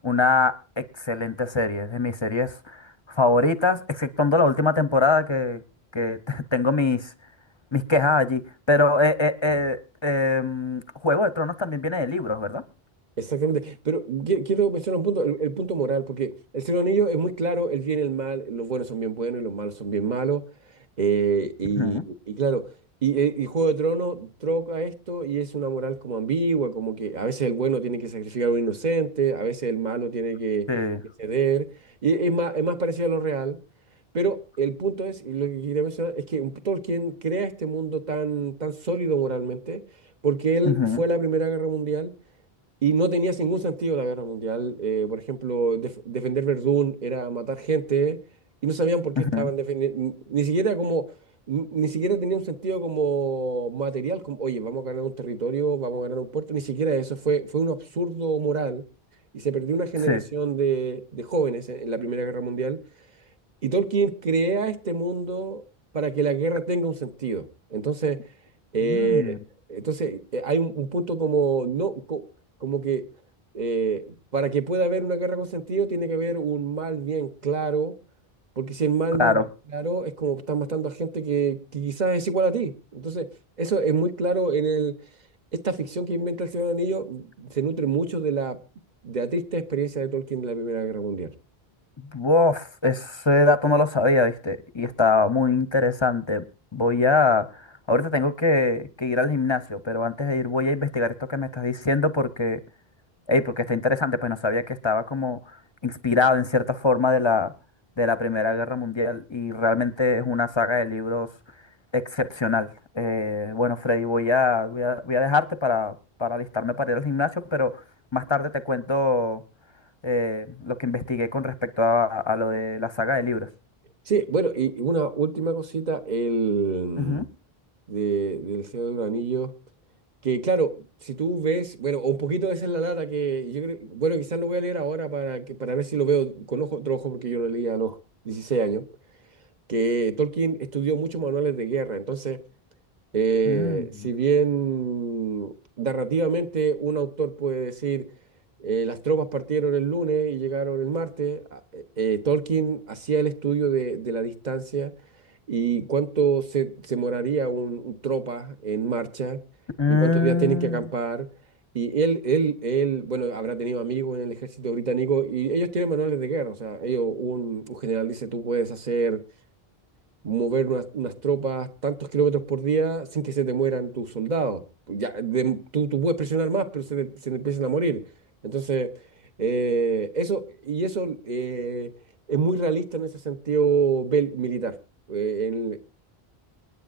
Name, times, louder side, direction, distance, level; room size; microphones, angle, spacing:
voice 1, 0.0-5.6 5.9-7.1 7.7-8.4 8.7-12.6 21.8-22.0 30.7-31.0 40.6-41.0 49.2-49.5 60.1-60.2 68.8-69.4 79.2-79.5 92.0-96.4 96.7-102.6 103.3-105.4 105.8-107.5 108.0-111.3 111.9-112.7 112.9-115.9 116.2-117.7 118.1-119.4 120.0-123.5 127.0-127.2 143.5-144.1 159.8-160.8, left 3 dB, 30° left, 0.6 m, -23 dB
voice 2, 13.2-20.4 21.0-22.6 23.0-30.7 31.2-31.7 32.0-33.6 34.1-39.8 40.2-42.1 42.8-48.2 48.6-51.1 51.5-58.8 59.3-62.8 63.6-65.6 65.9-67.4 67.7-68.2 68.7-69.3 69.7-72.2 72.6-73.1 73.5-78.0 78.6-79.5 79.7-83.3 83.6-84.9 85.5-88.6 89.0-91.3 124.1-127.2 127.9-129.5 130.2-138.0 138.2-138.8 139.7-142.4 143.1-148.0 148.6-154.9 155.5-159.4 159.9-161.3 161.7-169.2 170.2-174.6 174.9-178.0 178.4-178.9 179.4-181.9 182.3-184.8 185.1-185.8, right 4 dB, 45° right, 1.1 m, -26 dB
27.0 x 9.9 x 2.5 m
omnidirectional pair, 1.0 m